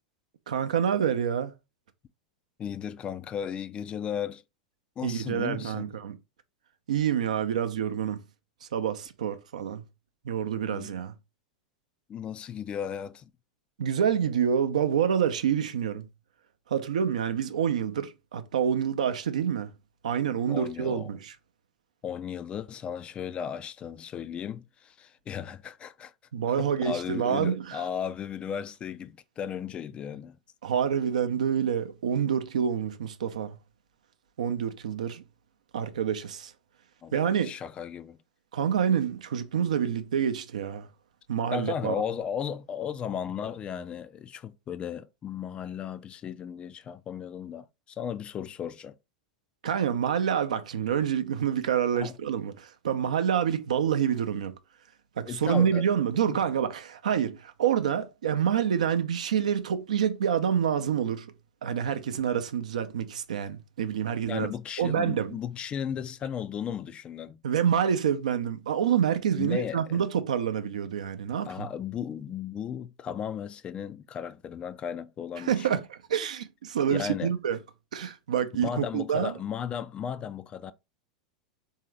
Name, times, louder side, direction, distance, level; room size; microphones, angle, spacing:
voice 1, 0.5-1.5 5.0-6.1 6.9-8.2 8.7-9.8 10.2-11.1 13.8-16.1 16.7-19.7 20.0-21.3 26.3-27.8 30.6-33.6 34.4-35.2 35.7-36.5 37.1-37.5 38.5-40.9 41.3-41.9 49.6-54.5 55.2-61.3 61.6-64.5 64.8-65.3 67.4-71.7 75.4-77.6 77.9-79.3, right 8 dB, 70° right, 0.5 m, -27 dB
voice 2, 2.6-4.4 5.0-5.9 10.6-10.9 12.1-13.3 20.5-21.1 22.0-26.1 26.5-30.4 37.0-37.1 37.4-38.2 41.5-49.0 51.9-52.2 55.2-55.9 56.3-56.4 64.2-67.4 69.3-70.0 71.5-75.7 76.9-77.4 78.6-80.7, left 8 dB, 25° left, 0.3 m, -35 dB
3.7 x 2.7 x 3.2 m
figure-of-eight pair, 90°, 4 cm